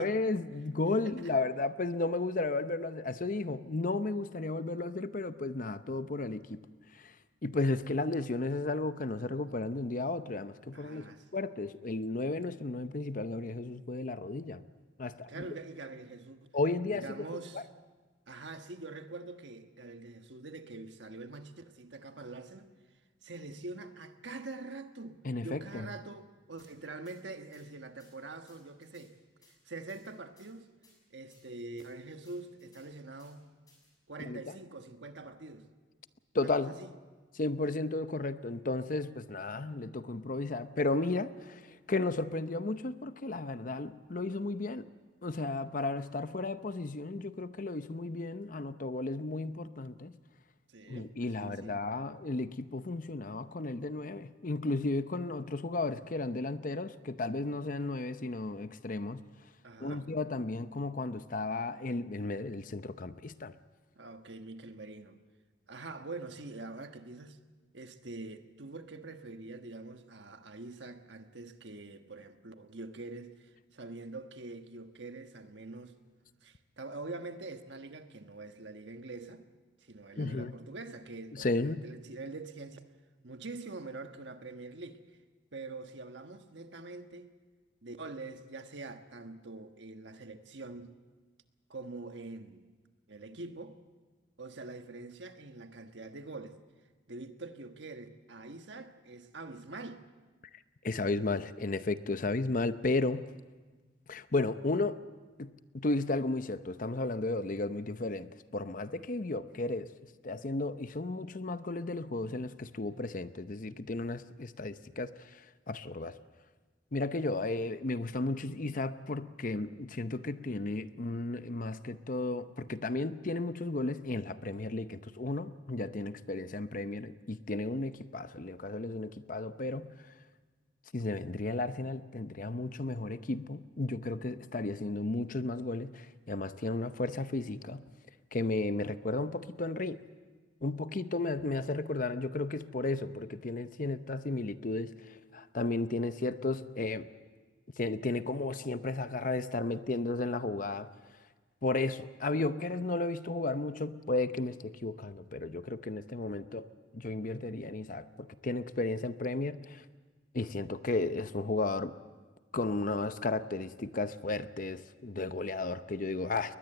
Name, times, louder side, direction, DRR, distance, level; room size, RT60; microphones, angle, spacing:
voice 1, 0.0-6.6 7.0-7.1 7.4-14.6 15.0-15.4 16.5-17.1 17.5-17.6 25.2-25.9 34.3-34.4 36.3-36.7 37.4-41.6 41.9-44.9 45.2-50.1 50.9-59.2 59.8-63.5 80.2-80.5 81.3-81.8 100.8-103.2 104.1-105.0 105.4-109.9 110.2-115.1 115.7-116.1 116.9-129.9 130.9-137.8 138.3-140.0 140.6-147.1 147.8-150.9 151.6-156.7 156.9-159.8 160.3-161.9 162.5-166.6, left 2 dB, 45° left, 12 dB, 0.7 m, -34 dB
voice 2, 1.0-1.3 10.7-11.3 15.3-16.4 16.9-17.7 18.3-22.7 23.2-25.2 25.4-29.1 29.7-30.7 31.1-33.5 34.1-35.7 36.3-36.9 50.7-51.1 51.4-51.8 59.6-60.0 63.9-65.2 65.7-67.4 67.7-75.9 76.4-79.4 79.8-82.9 83.2-85.0 85.5-87.3 87.8-90.9 91.7-92.7 93.1-93.8 94.4-96.6 97.1-100.0, right 3 dB, 70° right, 7 dB, 1.3 m, -45 dB
sound 1, 26.6-26.7 27.1-27.2 27.5-27.6 28.0-28.1 28.5-29.1 29.4-29.5 29.9-30.5 30.8-30.9 31.3-31.4 31.8-31.9 32.2-32.8 33.2-33.3 33.7-33.9, left 3 dB, 20° left, 7.0 m, -64 dB
21.0 x 20.0 x 7.9 m, 1.3 s
head